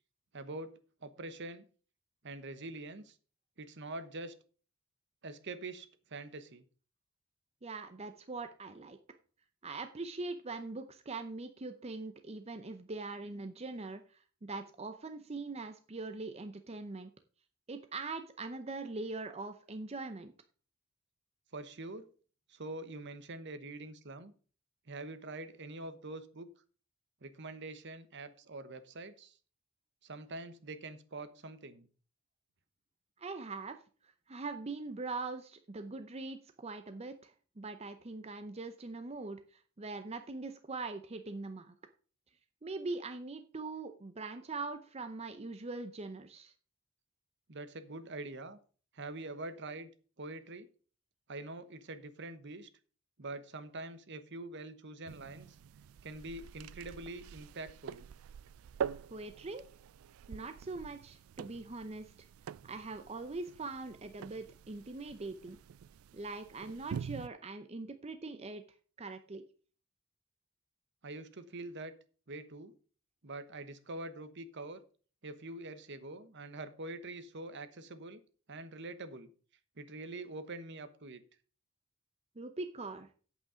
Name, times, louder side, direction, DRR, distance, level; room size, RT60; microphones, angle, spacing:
voice 1, 0.3-0.7 1.0-1.6 2.2-3.2 3.6-4.3 5.2-6.6 21.5-22.1 22.5-24.3 24.9-26.5 27.2-29.4 30.0-31.9 47.5-48.6 48.9-49.9 50.2-50.7 51.3-52.7 53.2-55.6 56.0-58.1 71.0-71.9 72.3-72.7 73.2-74.8 75.2-78.2 78.5-79.3 79.8-81.2, right 2 dB, 55° right, 12 dB, 1.1 m, -44 dB
voice 2, 7.6-9.0 9.6-17.1 17.7-20.3 33.2-33.8 34.0-41.7 42.6-46.5 59.1-59.7 60.3-62.1 62.6-65.6 66.1-68.6 69.0-69.4 82.4-83.1, right 3 dB, 30° right, 9 dB, 0.7 m, -42 dB
sound 1, 55.1-67.3, right 7 dB, 80° right, 0.4 m, -45 dB
8.4 x 8.3 x 5.0 m, 0.40 s
head